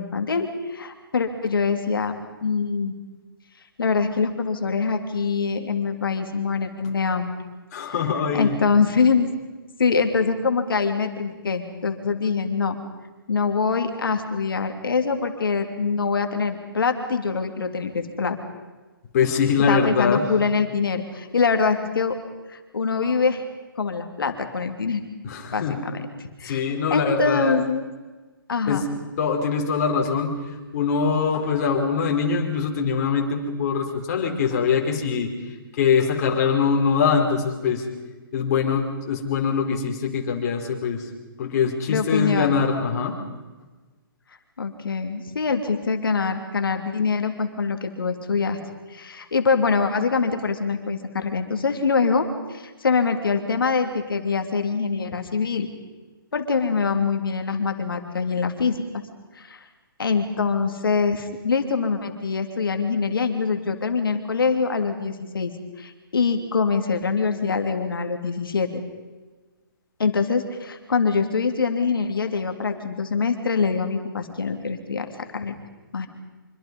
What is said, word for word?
pandemia, pero yo decía, "Mm, la verdad es que los profesores aquí en mi país mueren de hambre". Ay, Entonces, sí, entonces como que ahí me trinqué. Entonces dije, no, no voy a estudiar eso porque no voy a tener plata y yo lo que quiero tener es plata. pues sí, la Estaba pensando verdad. full en el dinero. Y la verdad es que uno vive como en la plata con el dinero, básicamente. Sí, no, la verdad. Entonces, ajá, Es, todo, tienes toda la razón. Uno, pues a uno de niño incluso tenía una mente un poco responsable que sabía que si que esta carrera no, no da, entonces pues es bueno, es bueno lo que hiciste que cambiaste, pues, porque el de chiste es opinión. ganar, ajá. Ok, sí, el chiste es ganar, ganar dinero pues con lo que tú estudiaste. Y pues bueno, básicamente por eso no escogí esa carrera. Entonces luego se me metió el tema de que quería ser ingeniera civil, porque a mí me va muy bien en las matemáticas y en las físicas. Entonces, listo, me metí a estudiar ingeniería, incluso yo terminé el colegio a los dieciséis y comencé la universidad de una a los diecisiete. Entonces, cuando yo estoy estudiando ingeniería, ya iba para quinto semestre, le digo a mis papás que ya no quiero estudiar esa carrera.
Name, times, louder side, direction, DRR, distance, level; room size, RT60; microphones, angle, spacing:
voice 1, 0.0-2.1 2.4-2.9 3.8-7.4 8.0-8.1 8.3-9.3 9.8-12.8 13.3-18.4 19.7-22.2 22.5-23.5 23.8-25.0 25.5-26.1 26.4-26.6 26.9-27.9 28.5-28.8 41.9-42.6 44.6-48.6 48.9-55.7 56.3-58.8 59.3-59.6 60.0-65.5 65.8-68.8 70.0-75.1 75.3-75.5 75.9-76.1, left 5 dB, 70° left, 6 dB, 3.2 m, -24 dB
voice 2, 7.7-8.6 19.1-20.3 25.2-25.8 26.4-27.5 28.7-30.3 30.7-35.3 35.8-37.8 38.3-41.0 41.4-43.2, left 6 dB, 40° left, 1 dB, 4.8 m, -23 dB
26.0 x 24.5 x 5.5 m, 1.3 s
figure-of-eight pair, 135°, 12 cm